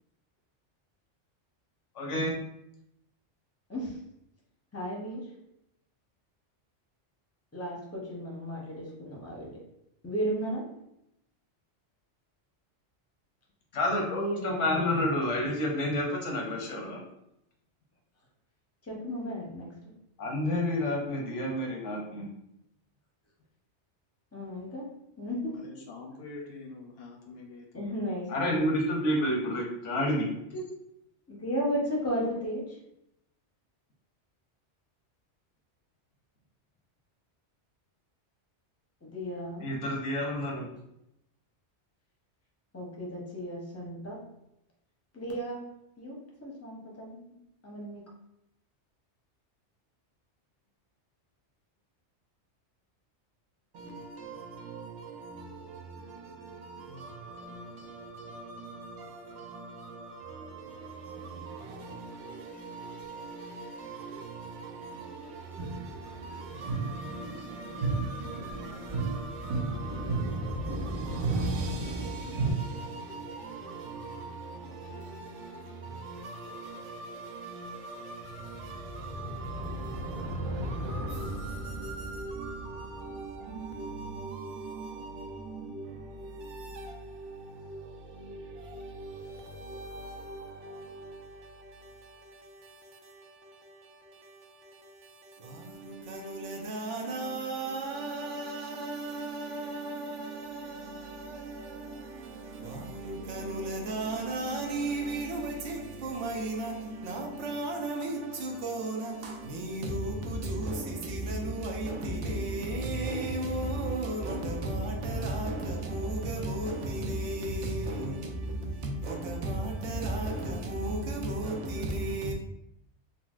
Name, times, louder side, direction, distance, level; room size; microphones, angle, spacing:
voice 1, 1.9-2.4 13.7-17.0 20.2-22.3 28.3-30.3 30.5-30.7 39.6-40.7, left 1 dB, 85° left, 1.1 m, -29 dB
voice 2, 4.7-5.2 7.5-9.5 10.0-10.6 14.1-15.1 18.8-19.7 24.3-24.8 25.2-25.4 27.7-28.5 31.3-32.8 39.0-39.7 42.7-44.2 45.1-45.6 46.0-47.2 47.6-48.0, equal, 15° left, 0.6 m, -34 dB
voice 3, 25.5-28.0, left 3 dB, 65° left, 0.7 m, -45 dB
voice 4, 53.7-122.3, right 2 dB, 85° right, 1.0 m, -37 dB
sound 1, 65.6-66.0 66.3-72.5, right 3 dB, 55° right, 0.4 m, -33 dB
3.8 x 2.1 x 2.4 m
omnidirectional pair, 1.2 m